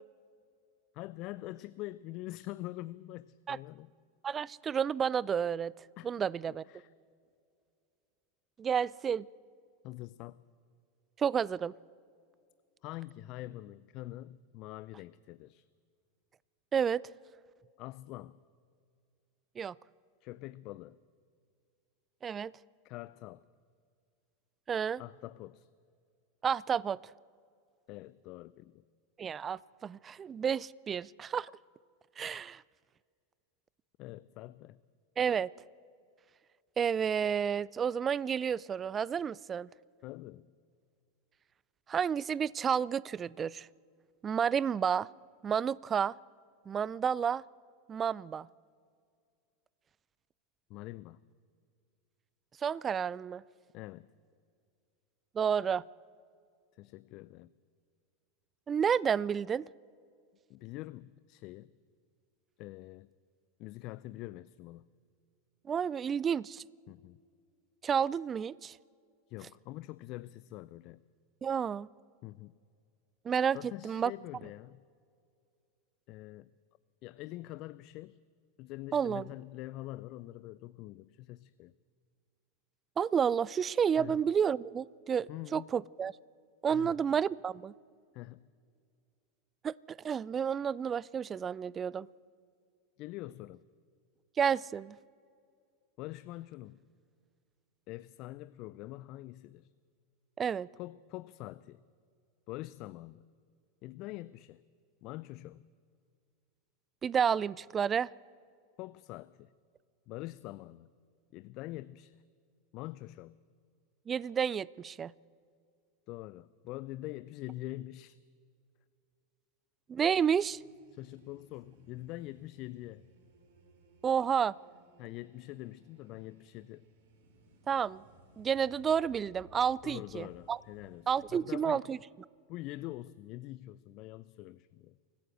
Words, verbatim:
Hadi hadi açıklayın. Bilim insanları bunu da açıklayın. Araştır onu, bana da öğret. Bunu da bilemedim. Gelsin. Hazırsan. Çok hazırım. Hangi hayvanın kanı mavi renktedir? Evet. Aslan. Yok. Köpek balığı. Evet. Kartal. Hı. Ahtapot. Ahtapot. Evet, doğru bildin. Ya beş bir. Evet, sen de. Evet. Evet. O zaman geliyor soru. Hazır mısın? Hazırım. Hangisi bir çalgı türüdür? Marimba, manuka, mandala, mamba. Marimba. Son kararın mı? Evet. Doğru. Teşekkür ederim. Nereden bildin? Biliyorum şeyi. E, müzik aletini biliyorum, enstrümanı. Vay be, ilginç. Hı hı. Çaldın mı hiç? Yok ama çok güzel bir sesi var böyle. Ya. Hı hı. Merak Zaten ettim şey bak. Böyle ya. E, ya elin kadar bir şey. Üzerinde işte Allah. metal levhalar var. Onlara böyle dokununca bir şey ses çıkıyor. Allah Allah, şu şey ya, evet. Ben biliyorum bunu. Hı. Çok popüler. Onun adı marimba mı? Ben onun adını başka bir şey zannediyordum. Geliyor sorun. Gelsin. Barış Manço'nun efsane programı hangisidir? Evet. Pop, pop saati. Barış zamanı. yediden yetmişe. Manço Show. Bir daha alayım şıkları. Pop saati. Barış zamanı. yediden yetmişe. Manço Show. yediden yetmişe. Doğru. Bu arada yediden yetmiş yediyeymiş. Neymiş? Şaşırtmalı soru. yediden yetmiş yediye. Oha. Ha, yetmişe demiştim de ben yetmiş yedi. Tamam. Gene de doğru bildim. altı iki. altı iki mi altı üç mü? Bu yedi olsun. yedi iki olsun. Ben yanlış söylemişim.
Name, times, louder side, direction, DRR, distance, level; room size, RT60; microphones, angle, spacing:
voice 1, 0.9-3.9 6.0-6.1 6.5-6.9 9.8-10.4 12.8-15.7 17.8-18.4 20.2-21.0 22.8-23.4 25.0-25.7 27.9-28.8 34.0-34.8 40.0-40.5 50.7-51.2 53.7-54.1 56.7-57.5 60.5-61.7 62.6-63.1 63.6-64.9 66.9-67.2 69.3-71.0 72.2-72.5 73.5-74.8 76.1-76.5 77.0-78.2 78.6-81.7 84.0-84.2 85.3-85.7 86.7-87.0 88.1-88.4 93.0-93.6 96.0-96.8 97.9-99.7 100.8-101.8 102.5-103.3 103.8-104.6 105.0-105.6 108.8-109.5 110.1-110.9 111.3-112.2 112.7-113.4 116.1-118.2 120.9-123.1 125.0-126.9 129.8-131.9 132.5-134.9, left 17 dB, 50° left, 18 dB, 0.4 m, -45 dB
voice 2, 4.2-5.7 6.0-6.6 8.6-9.2 11.2-11.7 16.7-17.0 19.6-19.7 22.2-22.5 24.7-25.0 26.4-27.0 29.2-31.5 32.2-32.6 35.2-35.5 36.8-39.7 41.9-43.7 44.2-45.1 45.4-46.1 46.7-47.4 47.9-48.5 52.6-53.4 55.4-55.8 58.7-59.7 65.7-66.6 67.8-68.7 71.4-71.9 73.2-73.6 73.8-74.1 78.9-79.2 83.0-86.1 86.6-87.7 89.6-92.1 94.4-95.0 100.4-100.7 107.0-108.1 114.1-115.1 119.9-120.6 124.0-124.5 127.7-128.0 128.4-130.6 131.1-132.0, right 7 dB, 25° right, 24 dB, 0.4 m, -30 dB
sound 1, 120.1-131.4, right 2 dB, 60° right, 3.5 m, -62 dB
24.0 x 14.5 x 8.0 m, 2.4 s
figure-of-eight pair, 85°, 0 cm